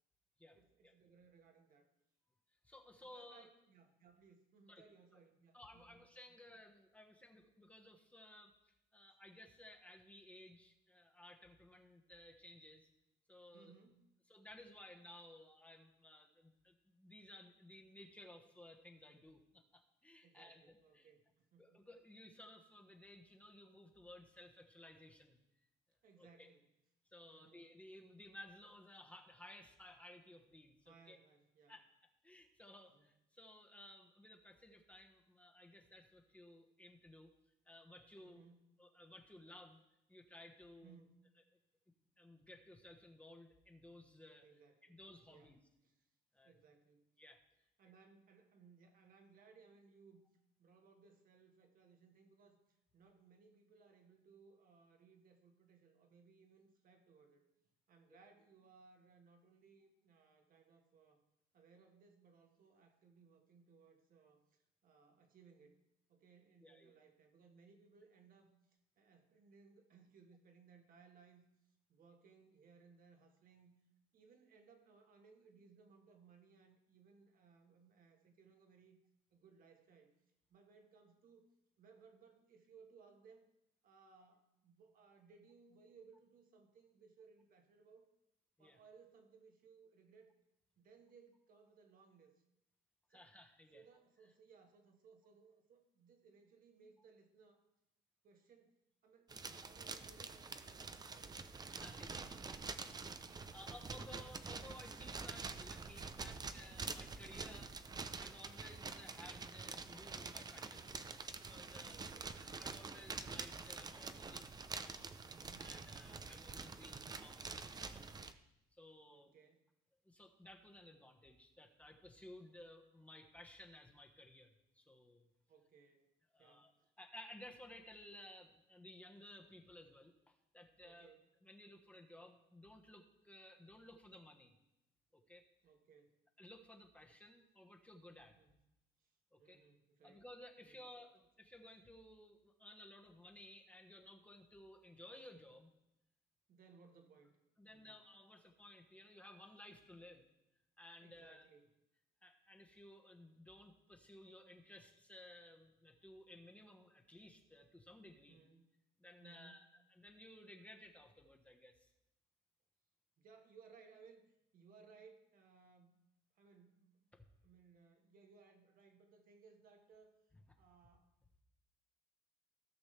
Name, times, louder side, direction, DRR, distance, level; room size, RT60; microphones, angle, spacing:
voice 1, 0.5-1.9 3.0-6.4 13.5-14.0 20.2-21.8 26.0-26.6 27.2-27.7 30.8-31.8 32.9-33.1 38.2-38.7 40.8-41.2 44.4-45.0 45.3-46.1 46.4-47.1 47.8-50.2 50.6-57.4 57.9-61.2 61.5-65.8 66.1-71.5 71.9-73.8 74.1-79.0 79.3-80.1 80.5-81.5 81.8-83.5 83.8-88.1 88.6-90.3 90.8-92.4 93.1-93.3 93.7-97.6 98.2-101.3 103.0-103.8 111.9-112.9 115.3-115.8 119.1-119.7 125.5-126.1 126.4-126.9 130.8-131.3 135.6-136.2 138.4-138.6 139.0-140.2 140.6-140.9 146.5-147.4 147.7-148.0 151.0-151.7 158.3-158.7 159.2-159.7 163.2-166.0 166.3-167.1 167.4-170.1 170.6-171.1, right 5 dB, 55° right, 4 dB, 1.7 m, -65 dB
voice 2, 2.6-3.5 4.7-4.8 5.5-8.5 8.9-12.9 13.3-13.7 14.3-21.1 21.6-25.4 26.2-26.5 27.1-31.2 31.7-31.8 32.2-37.3 37.7-38.5 38.8-39.8 40.1-41.0 42.2-44.5 44.9-45.6 46.3-46.5 47.2-47.4 66.6-66.9 88.6-88.8 93.1-93.8 101.6-103.2 103.5-107.8 108.1-112.0 112.4-114.4 114.8-115.2 115.6-118.2 118.8-119.3 120.0-125.3 126.3-126.7 127.0-131.1 131.4-134.5 135.1-135.4 136.4-138.3 139.3-139.6 140.0-145.7 147.6-150.3 150.8-151.5 152.2-158.4 159.0-161.9 167.1-167.2, left 1 dB, 10° left, 2 dB, 1.2 m, -58 dB
sound 1, 99.3-118.3, right 4 dB, 25° right, 0.6 m, -47 dB
16.5 x 6.2 x 3.4 m, 0.85 s
cardioid pair, 110°, 17 cm